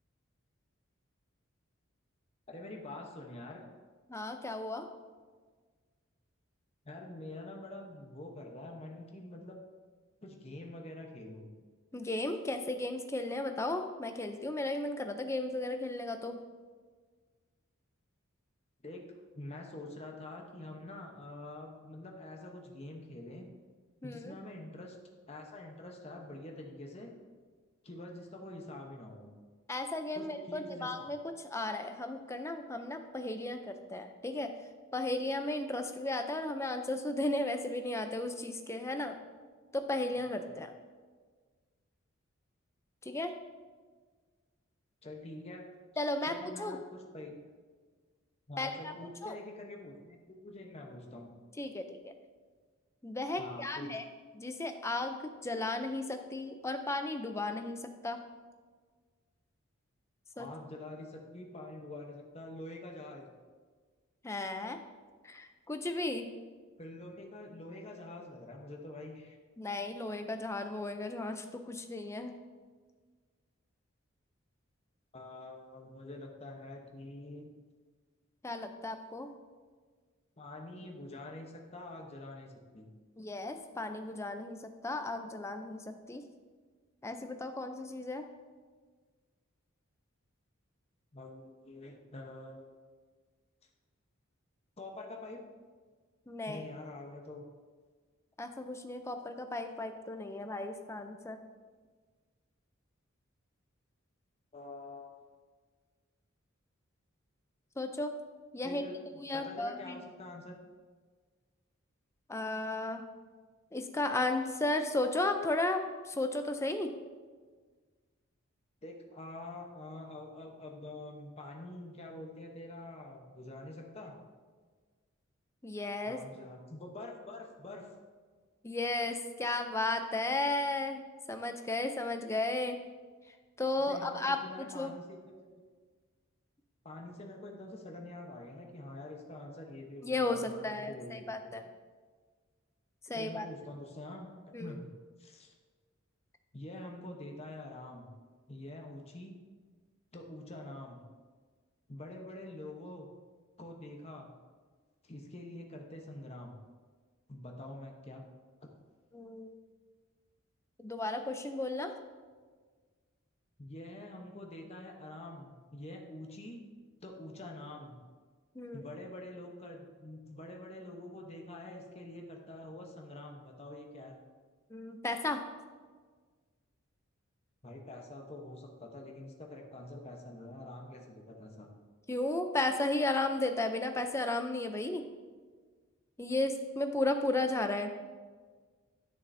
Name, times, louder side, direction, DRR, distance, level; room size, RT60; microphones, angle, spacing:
voice 1, 2.5-3.6 6.8-9.6 10.2-11.5 18.8-19.0 19.3-23.5 24.0-25.0 25.3-27.1 27.8-29.3 30.1-30.9 40.5-40.6 45.0-45.7 46.2-47.4 48.5-51.3 53.4-53.9 60.3-63.3 66.8-69.4 75.1-77.5 80.4-82.9 91.1-92.6 94.8-95.4 96.5-97.4 104.5-105.2 108.6-110.6 118.8-124.2 126.1-127.9 133.9-135.6 136.8-141.1 141.4-141.5 143.1-144.9 145.2-145.5 146.5-148.1 148.5-149.4 150.1-151.0 151.9-153.1 153.6-154.3 155.0-156.6 157.3-158.2 158.6-158.7 163.6-166.6 167.0-168.0 168.7-174.2 177.6-181.7, left 1 dB, 30° left, 1 dB, 0.9 m, -46 dB
voice 2, 4.1-4.9 11.9-16.4 24.0-24.4 29.7-34.5 34.9-39.2 39.7-40.7 43.0-43.3 46.0-46.8 48.6-48.9 49.2-49.3 51.6-52.1 53.0-54.0 54.3-58.2 60.4-60.5 64.2-64.8 65.2-66.3 69.6-72.3 78.4-79.3 83.2-86.2 87.0-88.2 96.3-96.6 98.4-101.4 107.8-108.1 108.5-110.0 112.3-113.0 113.7-116.9 125.6-126.2 128.6-131.0 131.3-132.8 133.6-134.9 140.0-141.6 143.0-143.5 144.5-144.8 159.1-159.5 160.8-161.9 168.5-168.9 174.7-175.4 182.1-185.0 186.2-187.9, left 2 dB, 15° left, 6 dB, 0.5 m, -34 dB
11.0 x 6.5 x 2.7 m, 1.5 s
head